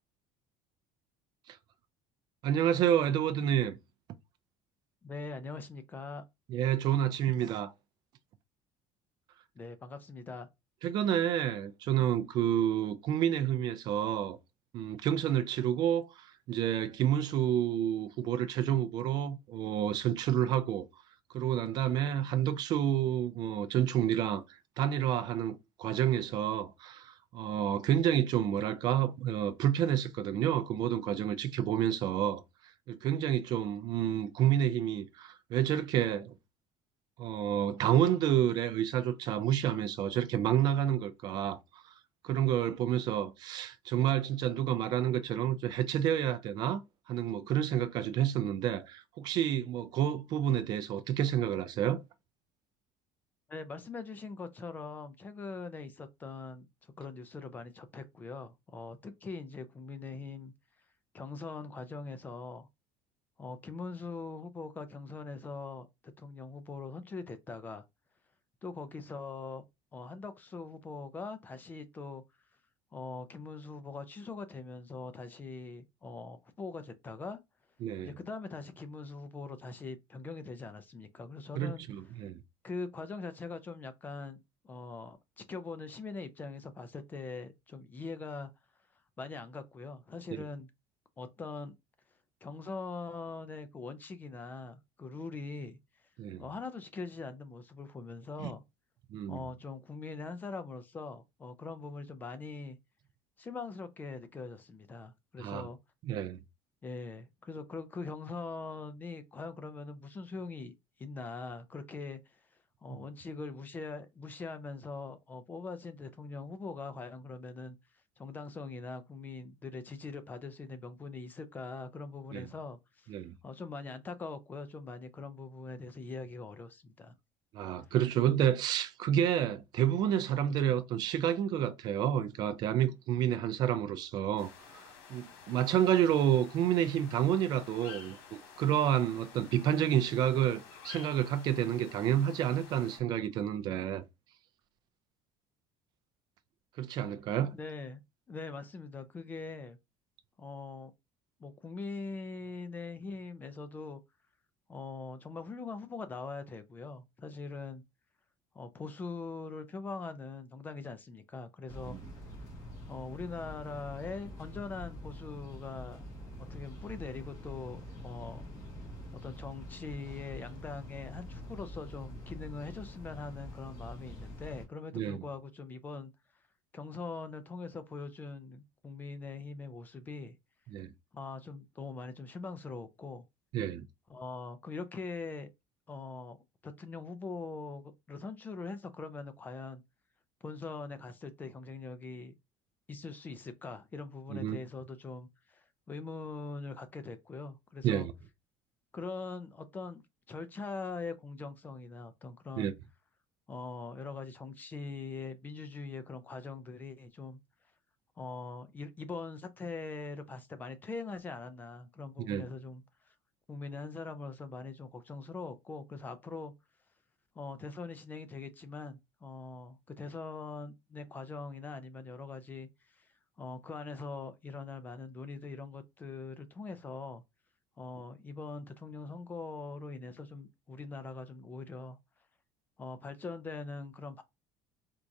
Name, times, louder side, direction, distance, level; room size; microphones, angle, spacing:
voice 1, 2.4-3.8 6.5-7.7 10.8-14.4 14.7-20.8 21.3-36.4 37.2-41.8 42.2-46.8 47.1-52.0 77.8-78.1 81.6-82.4 90.3-90.4 96.2-96.4 98.4-98.5 99.1-99.4 105.4-105.7 106.0-106.4 112.9-113.0 122.3-122.4 123.1-123.3 127.5-134.5 135.1-144.0 146.8-147.5 161.8-162.0 174.9-175.2 180.7-180.9 183.5-183.8 194.3-194.6 197.8-198.1 202.6-202.7 212.2-212.5, right 10 dB, 45° right, 0.4 m, -29 dB
voice 2, 5.0-6.2 9.6-10.5 53.5-56.7 57.0-60.5 61.1-62.7 63.4-67.8 68.6-69.6 69.9-72.2 72.9-77.4 78.0-81.8 82.6-84.4 84.6-88.5 89.2-90.7 91.2-91.8 92.4-95.8 96.4-98.6 99.3-102.8 103.4-105.8 106.8-110.7 111.0-112.4 112.8-117.8 118.2-123.1 123.4-127.1 147.5-148.0 148.3-149.8 150.4-150.9 151.4-154.0 154.7-157.8 158.5-162.0 162.9-166.1 166.5-168.4 169.2-176.1 176.7-180.3 181.1-183.3 184.1-185.5 185.9-186.4 186.6-189.8 190.4-192.3 192.9-198.1 198.9-200.0 200.3-202.7 203.5-207.4 208.2-213.1 213.5-216.5 217.4-222.7 222.9-223.1 223.4-227.2 227.8-232.0 232.8-234.2, left 4 dB, 20° left, 0.4 m, -42 dB
sound 1, 134.4-143.0, left 5 dB, 75° left, 1.6 m, -52 dB
sound 2, 161.7-174.7, equal, 40° left, 2.1 m, -46 dB
4.4 x 2.4 x 2.6 m
cardioid pair, 165°, 10 cm